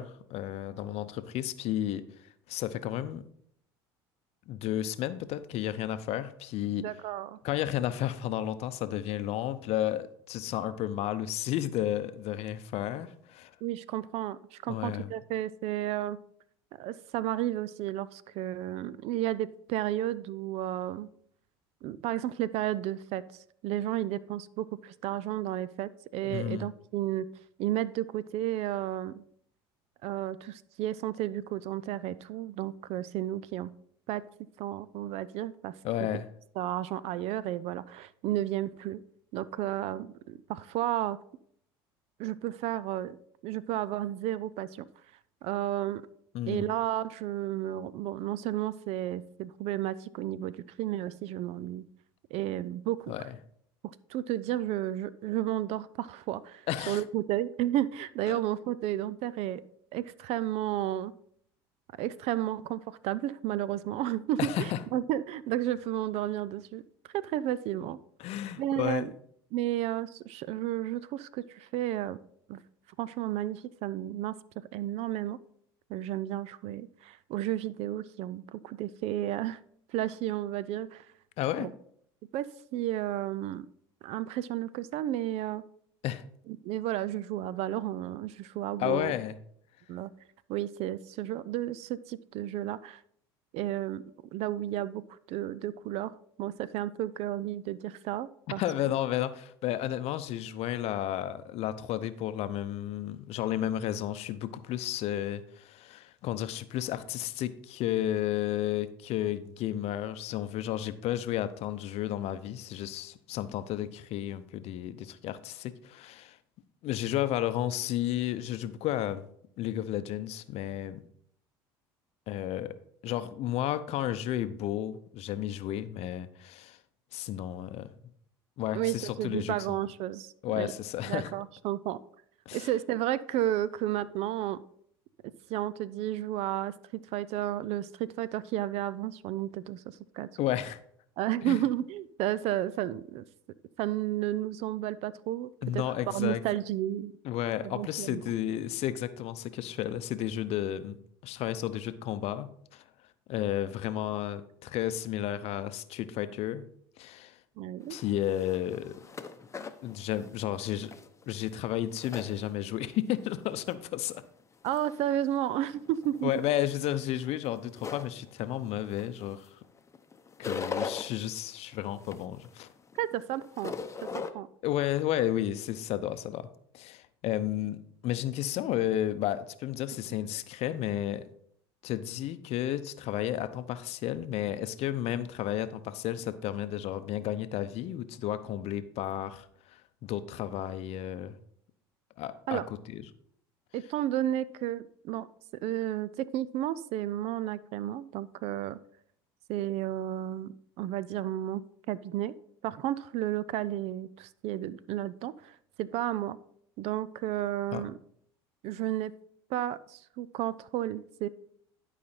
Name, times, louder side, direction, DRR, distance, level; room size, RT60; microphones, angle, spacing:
voice 1, 0.0-2.0 2.5-3.2 4.5-6.9 7.4-13.5 14.7-15.1 26.2-26.7 35.8-36.3 46.3-46.7 53.1-53.3 56.7-57.0 58.3-58.4 64.4-64.8 68.2-69.1 81.4-81.7 86.0-86.2 88.8-89.4 98.5-116.4 116.8-119.2 119.6-121.0 122.3-122.7 123.0-126.8 127.1-127.9 128.6-129.8 130.4-131.3 132.5-132.7 140.4-140.8 141.4-141.6 145.6-146.4 147.2-151.0 151.2-152.8 153.3-156.7 157.0-157.4 157.9-159.1 159.8-160.9 161.3-164.2 166.2-169.6 170.4-172.7 174.6-176.5 176.7-181.2 181.8-191.4 192.2-192.6 192.9-193.0 207.7-207.8, left 12 dB, 55° left, 12 dB, 0.7 m, -32 dB
voice 2, 6.8-7.4 13.6-16.2 16.8-21.1 21.8-23.2 23.6-27.3 27.6-29.2 30.0-33.7 34.1-34.2 34.6-35.8 36.6-39.0 39.3-41.2 42.2-43.2 43.4-44.9 45.4-46.0 46.5-51.9 52.3-53.3 53.8-59.6 59.9-61.1 62.0-66.8 67.1-68.0 68.6-69.1 69.5-72.2 72.5-72.6 73.0-74.3 74.7-75.4 75.9-79.6 79.9-81.1 81.6-81.7 82.3-83.7 84.0-85.6 86.5-89.1 89.9-90.1 90.5-93.0 93.5-94.0 94.3-98.9 128.7-130.7 131.0-132.0 132.5-134.6 135.5-136.7 137.1-140.3 141.2-143.2 143.8-147.1 147.6-148.2 157.6-158.0 164.6-166.3 173.0-173.7 174.3-174.5 192.5-192.7 193.7-195.3 195.6-198.8 199.5-201.6 201.9-202.3 202.6-206.4 206.8-208.0 208.6-209.1 209.5-211.3, right 13 dB, 55° right, 19 dB, 0.4 m, -32 dB
sound 1, 157.9-162.9 163.3-164.2 164.7-165.2 165.7-169.5 169.8-171.1 171.6-174.3, left 5 dB, 25° left, 0.8 m, -40 dB
11.5 x 5.0 x 4.2 m, 0.65 s
hypercardioid pair, 75°, 13 cm